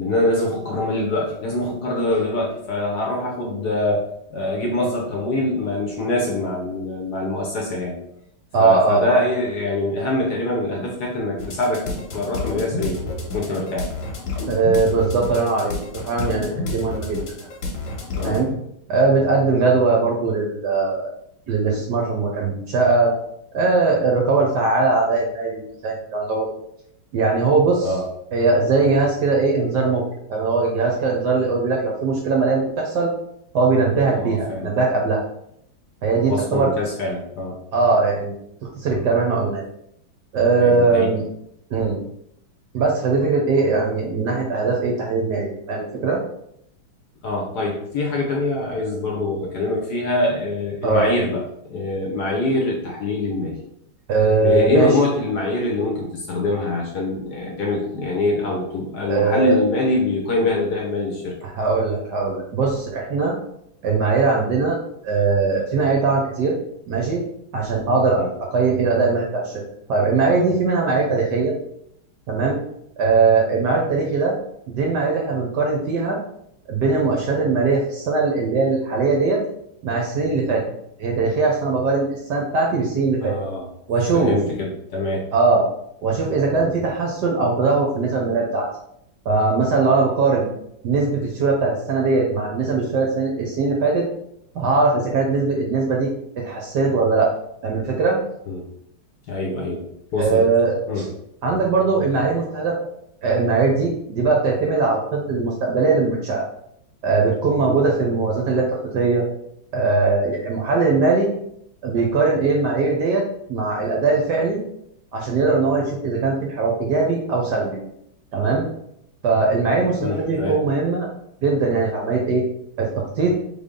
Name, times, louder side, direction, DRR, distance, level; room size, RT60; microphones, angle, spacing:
voice 1, 0.0-4.0 4.3-8.0 8.6-13.0 13.3-13.9 18.2-18.4 27.8-28.1 34.1-34.7 36.3-37.6 38.9-39.1 40.6-41.1 47.2-51.4 51.7-53.6 54.4-61.3 68.2-68.3 83.2-83.7 84.1-85.3 86.6-86.7 98.5-98.6 99.3-99.9 100.1-100.4 100.9-101.1 120.0-120.6, left 2 dB, 60° left, -1 dB, 1.2 m, -24 dB
voice 2, 8.5-9.2 14.5-15.7 16.1-17.2 18.2-18.5 18.9-21.1 21.5-23.1 23.5-26.5 27.1-27.9 28.3-30.0 30.3-33.1 33.5-35.2 36.0-36.7 37.7-38.3 38.8-39.6 40.3-41.2 41.7-42.0 42.7-46.2 50.8-51.1 54.1-54.9 59.1-59.6 61.4-63.4 63.8-64.8 65.0-66.6 66.9-67.2 67.5-69.6 69.9-71.5 72.3-72.6 73.0-74.4 74.7-76.2 76.7-79.4 79.8-80.6 81.0-83.3 83.9-84.4 85.3-85.7 86.0-88.7 89.2-90.5 90.8-94.1 94.5-96.1 96.4-97.3 97.6-98.2 100.2-101.0 101.4-102.8 103.2-106.5 107.0-109.2 109.7-111.3 111.8-113.2 113.5-114.6 115.1-117.8 118.3-118.7 119.2-121.1 121.4-122.5 122.8-123.4, right 4 dB, 65° right, 0 dB, 1.1 m, -20 dB
sound 1, 11.4-18.5, left 3 dB, 85° left, 2.0 m, -29 dB
3.8 x 3.8 x 3.7 m, 0.74 s
omnidirectional pair, 2.4 m